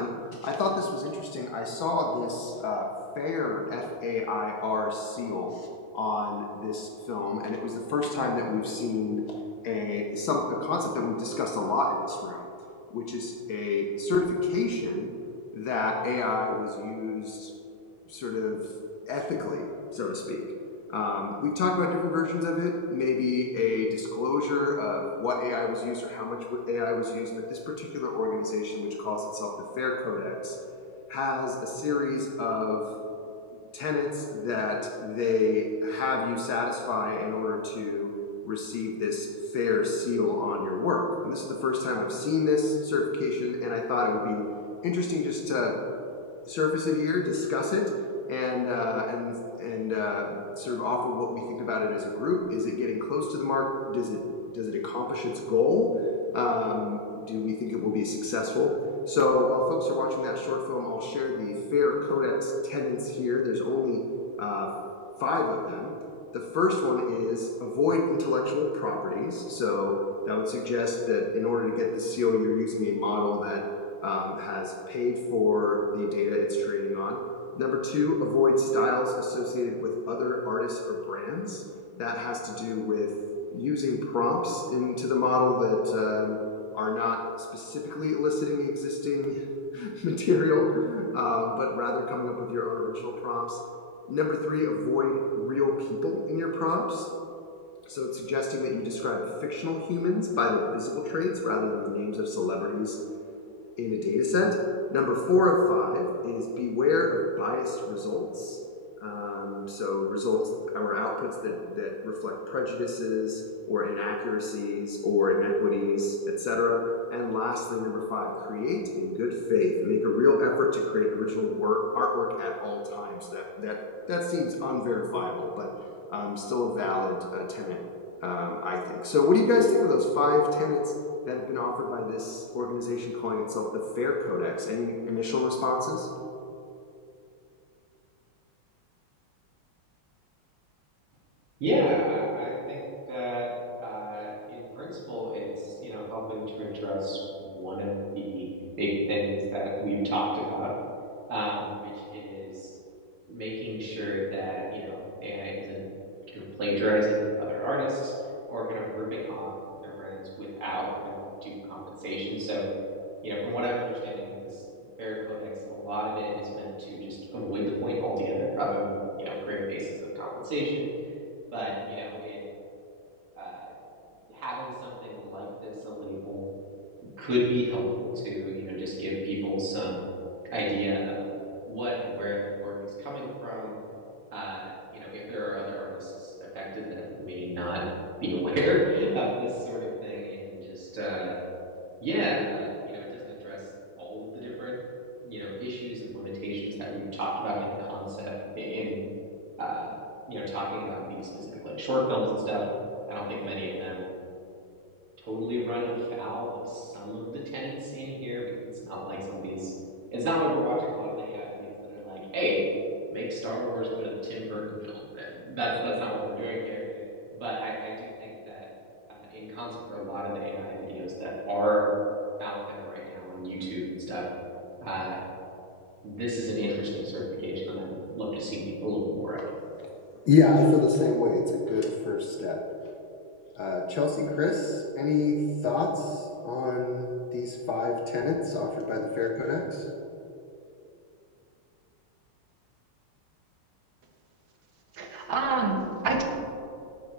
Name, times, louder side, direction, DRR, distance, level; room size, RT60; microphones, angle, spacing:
voice 1, 0.0-2.9 3.2-5.7 5.9-9.2 9.6-12.5 12.9-15.1 15.5-17.5 18.1-18.6 19.1-19.6 19.9-20.5 20.9-30.6 31.1-32.8 33.7-38.1 38.4-44.4 44.8-45.7 46.5-47.9 48.3-54.2 54.5-58.7 59.1-64.0 64.4-64.7 65.2-65.9 66.3-70.0 70.3-73.6 74.0-77.2 77.6-81.6 82.0-83.1 83.5-86.4 86.7-89.5 89.7-93.6 94.1-97.1 97.9-103.0 103.8-104.6 104.9-108.6 109.0-110.4 110.7-113.4 113.7-116.8 117.1-123.8 124.1-125.7 126.1-127.8 128.2-130.8 131.3-136.1 230.3-232.6 233.5-235.4 235.6-239.9, left 3 dB, 70° left, 1 dB, 1.7 m, -27 dB
voice 2, 141.6-143.5 143.8-150.7 151.3-152.7 153.3-155.8 156.3-158.2 158.5-159.5 159.8-162.6 163.2-164.6 165.0-170.9 171.5-172.4 173.3-173.7 174.3-176.4 177.2-180.1 180.4-181.3 181.7-183.7 184.3-187.9 188.2-191.4 192.0-193.7 194.0-194.8 195.2-199.0 199.6-200.0 200.3-202.7 203.1-204.1 205.2-209.8 210.1-212.7 213.1-217.0 217.3-218.7 219.1-221.9 222.4-224.3 224.8-225.2 226.0-229.4, equal, 85° right, -5 dB, 3.2 m, -32 dB
voice 3, 245.0-246.2, right 3 dB, 70° right, 2 dB, 2.1 m, -27 dB
18.0 x 9.0 x 3.4 m, 2.7 s
omnidirectional pair, 2.4 m